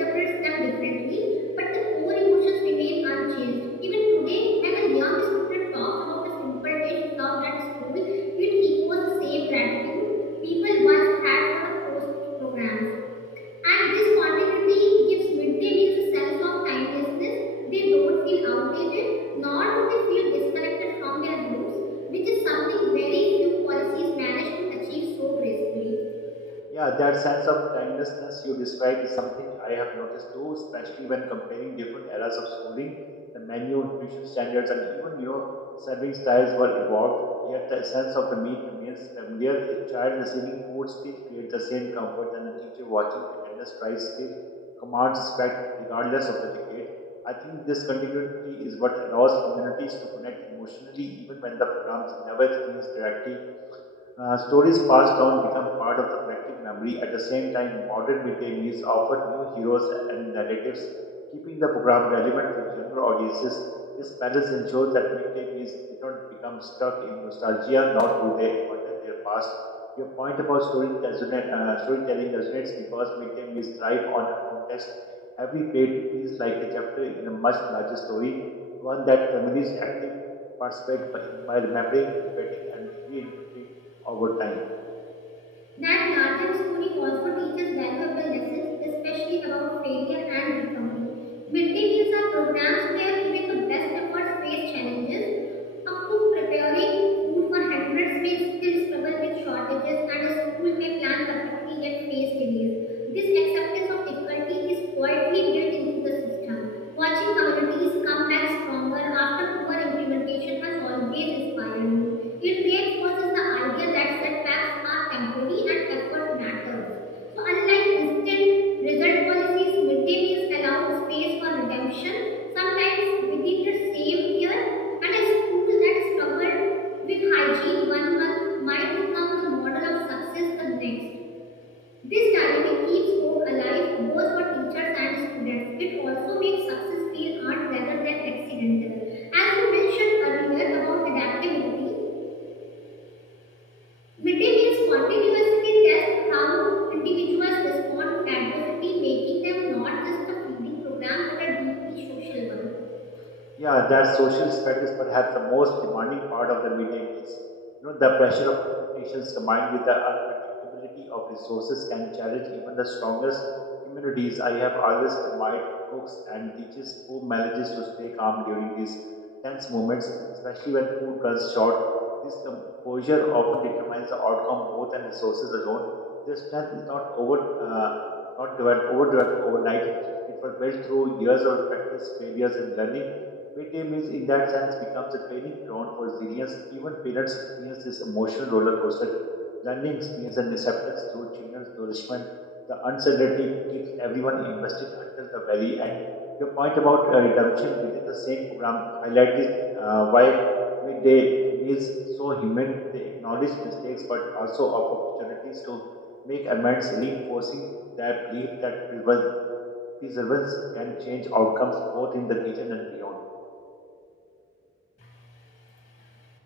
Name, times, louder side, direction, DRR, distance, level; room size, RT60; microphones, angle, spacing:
voice 1, 0.0-10.1 10.4-12.9 13.6-21.8 22.1-26.0 85.8-91.2 91.5-95.3 95.9-102.8 103.1-116.9 117.3-126.7 127.0-131.0 132.0-142.0 144.2-152.8, left 1 dB, 40° left, -1 dB, 2.2 m, -24 dB
voice 2, 26.7-32.9 33.3-33.9 34.2-35.4 35.9-37.1 37.5-42.5 42.8-43.2 43.6-44.3 44.8-45.6 45.9-46.8 47.2-53.4 54.2-60.9 61.5-63.6 64.0-65.7 66.0-66.2 66.4-68.6 69.0-69.5 70.0-72.6 72.9-74.9 75.4-78.4 78.8-80.1 80.6-82.1 82.4-83.7 84.0-84.6 153.6-157.4 157.8-158.7 159.0-160.2 160.7-163.4 163.9-165.6 165.9-168.9 169.4-171.8 172.2-172.6 172.8-175.8 176.3-178.0 178.4-179.8 180.4-183.1 183.6-189.1 189.6-192.2 192.7-196.0 196.4-199.5 199.7-200.4 200.8-205.8 206.3-207.7 208.0-209.3 210.0-213.1, left 1 dB, 25° left, -1 dB, 0.6 m, -25 dB
17.0 x 6.9 x 3.3 m, 2.8 s
head